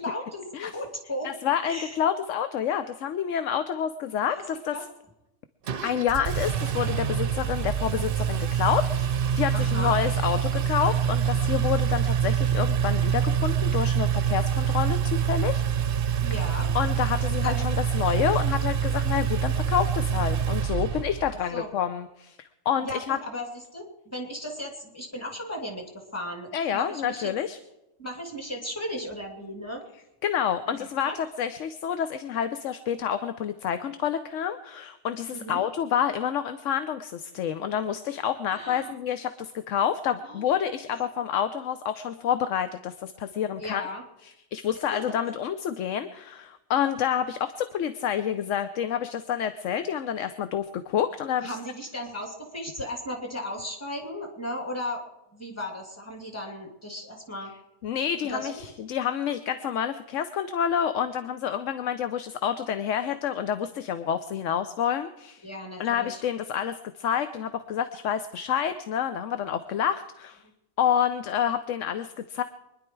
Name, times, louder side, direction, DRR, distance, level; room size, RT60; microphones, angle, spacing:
voice 1, 0.0-1.3 1.6-2.0 4.3-4.4 4.7-4.8 9.5-9.9 16.2-16.7 17.4-17.7 21.5-21.7 22.8-23.5 23.7-27.3 28.0-29.8 30.7-30.8 31.0-31.2 35.3-35.6 38.5-38.9 40.2-40.4 43.6-44.0 44.9-45.1 51.4-55.0 55.3-57.5 58.3-58.6 65.4-66.2, left 1 dB, 10° left, 2 dB, 2.7 m, -36 dB
voice 2, 1.2-4.8 5.7-16.0 16.7-23.2 26.5-27.6 30.2-43.8 44.2-51.6 57.8-65.5 65.8-70.4 70.8-72.4, left 9 dB, 75° left, 10 dB, 1.0 m, -28 dB
Engine, 5.7-21.4, right 8 dB, 55° right, 0.8 m, -26 dB
24.5 x 10.5 x 4.6 m, 0.92 s
omnidirectional pair, 1.3 m